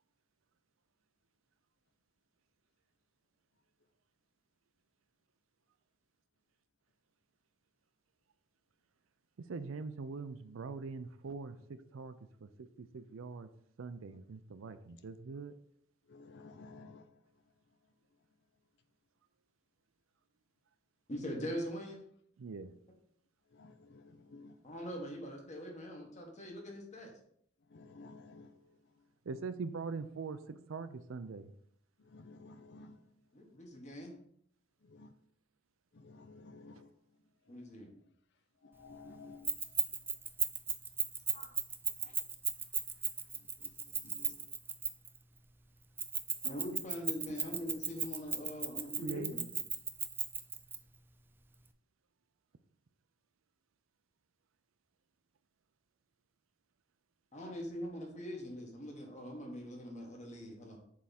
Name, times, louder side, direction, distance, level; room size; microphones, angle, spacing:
voice 1, 9.4-12.5 12.8-13.5 13.8-15.5 22.4-22.7 29.3-31.5 47.3-47.4 49.0-49.5, right 4 dB, 75° right, 0.5 m, -43 dB
voice 2, 16.1-17.0 23.6-24.5 27.7-28.5 32.1-32.9 34.9-35.1 36.0-36.9 38.8-39.5 44.0-44.3, left 3 dB, 60° left, 0.6 m, -53 dB
voice 3, 21.1-22.0 24.6-27.1 33.3-34.1 37.5-37.9 41.3-41.5 42.0-42.1 46.4-49.4 57.3-60.8, equal, 35° left, 1.5 m, -42 dB
Keys jangling, 39.4-45.2 46.0-50.8, right 5 dB, 10° right, 0.4 m, -35 dB
7.5 x 3.6 x 4.2 m
head